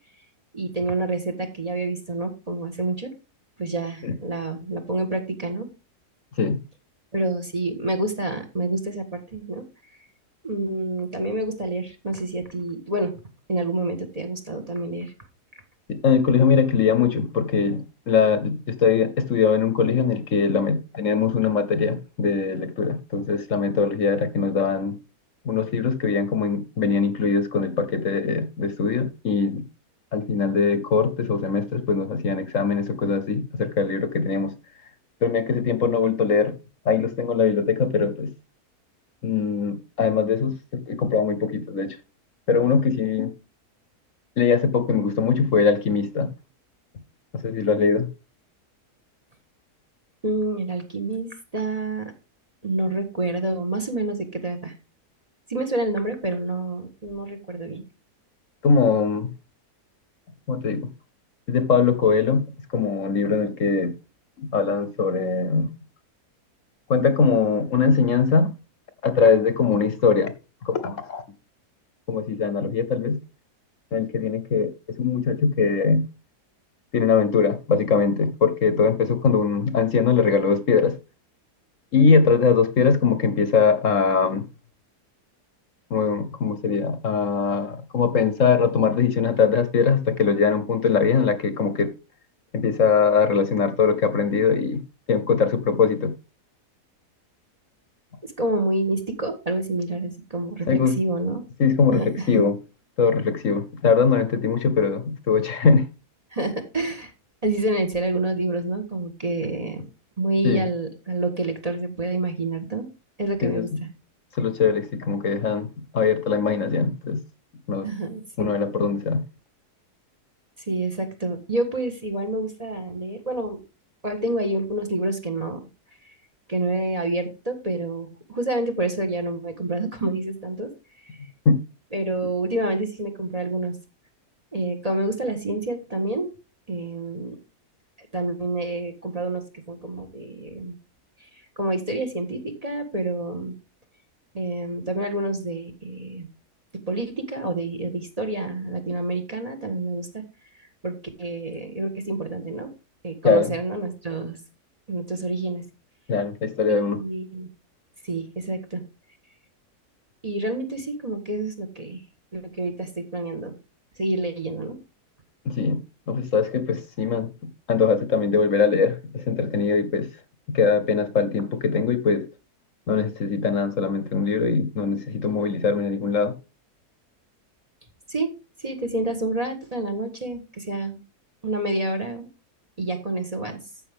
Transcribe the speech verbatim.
y tenía una receta que ya había visto, ¿no? Como hace mucho, pues ya Sí, la, la pongo en práctica, ¿no? sí, Pero sí, me gusta, me gusta esa parte, ¿no? Mm, también me gusta leer, no sé si a ti, bueno, en algún momento te ha gustado también leer. en el colegio mira que leía mucho, porque la, yo estudiaba, estudiaba en un colegio en el que la, me- teníamos una materia de lectura. Entonces la metodología era que nos daban unos libros que veían como in- venían incluidos con el paquete de, de estudio y al final de cortes o semestres pues nos hacían exámenes o cosas así acerca del libro que teníamos. Pero mira que ese tiempo no he vuelto a leer. Ahí los tengo en la biblioteca, pero pues mm, además de esos he he comprado muy poquitos de hecho. Pero uno que sí leí hace poco y me gustó mucho fue El Alquimista. No sé si lo has leído. Mm, el alquimista, no recuerdo más o menos de qué trata. Sí me suena el nombre, pero no, no recuerdo bien. Como, ¿cómo te digo? Es de Pablo Coelho. Es como un libro en el que hablan sobre, cuenta como una enseñanza a través de como una historia, como, como si sea analogía tal vez, en el que tiene que, es un muchacho que tiene una aventura, básicamente, porque todo empezó cuando un anciano le regaló dos piedras. Y a través de las dos piedras como que empieza a, como, ¿cómo sería? A, como pensar o tomar decisiones a través de las piedras hasta que lo llegan a un punto en la vida en la que como que empieza a relacionar todo lo que ha aprendido y, y a encontrar su propósito. Es como muy místico, algo similar, así como Es algo, reflexivo, ¿no? sí, es como reflexivo, todo reflexivo. La verdad no lo entendí mucho, pero estuvo chévere. Así suelen ser algunos libros, ¿no? Como que muy Sí, al, a lo que el lector se pueda imaginar, ¿no? Es lo sí, que me eso es, eso gusta. es lo chévere, sí, como que dejan abierta la imaginación. Entonces, uno, uno Sí, verá por dónde se va. sí, exacto. Yo pues igual me gusta leer. Bueno, igual tengo ahí algunos libros que no, que no he abierto, pero justamente por eso ya no me he comprado, como dices, tantos. Pero últimamente sí me compré algunos. Eh, como me gusta la ciencia también, eh, también he comprado unos que son como de, como historia científica, pero eh, también algunos de, eh, de política o de, de historia latinoamericana también me gusta, porque eh, yo creo que es importante, ¿no? Eh, Claro, conocer, ¿no? Nuestros, nuestros orígenes. claro, la historia de uno. Y sí, exacto. Y realmente sí, como que eso es lo que, lo que ahorita estoy planeando, seguir leyendo, ¿no? Sí, no, pues sabes que pues sí me antojaste también de volver a leer, es entretenido y pues queda apenas para el tiempo que tengo y pues no necesita nada, solamente un libro y no necesito movilizarme en ningún lado. Sí, sí, te sientas un rato en la noche, que sea una media hora, y ya con eso vas.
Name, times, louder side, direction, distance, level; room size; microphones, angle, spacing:
voice 1, 0.5-3.1 3.6-5.7 7.1-9.6 10.4-13.1 13.5-15.1 50.2-52.1 52.6-54.8 55.5-57.8 98.2-101.4 101.9-102.4 106.3-107.1 107.4-109.8 110.2-112.9 113.2-113.7 117.8-118.2 120.7-123.6 124.0-125.6 126.5-130.7 131.9-133.7 134.5-136.3 136.7-137.3 138.1-139.4 139.7-140.7 141.6-143.5 144.3-146.3 146.9-150.2 150.8-152.7 153.0-154.4 154.9-155.6 156.7-157.5 158.0-158.8 160.2-162.0 162.3-163.5 164.0-164.8 178.1-178.3 178.6-181.0 181.4-182.3 182.8-183.6, right 2 dB, 25° right, 1.5 m, -28 dB
voice 2, 15.9-25.0 25.4-29.6 30.1-34.5 35.2-36.5 36.8-38.3 39.2-42.0 42.5-43.3 44.4-46.3 47.3-48.1 58.6-59.3 60.5-60.8 61.5-62.4 62.7-63.9 64.4-65.7 66.9-68.5 69.0-70.3 70.6-71.2 72.1-73.2 73.9-74.7 75.0-76.1 76.9-80.9 81.9-84.5 85.9-91.9 92.5-94.8 95.1-96.1 100.7-101.0 101.6-102.5 103.0-105.9 110.4-110.6 113.4-113.6 114.3-115.7 115.9-117.2 117.7-117.9 118.4-119.2 131.4-131.6 153.2-153.5 156.1-157.0 165.4-165.8 166.1-167.3 167.7-170.1 170.5-172.3 172.9-176.3, left 5 dB, 55° left, 1.2 m, -21 dB
14.5 x 5.5 x 3.6 m
omnidirectional pair, 1.7 m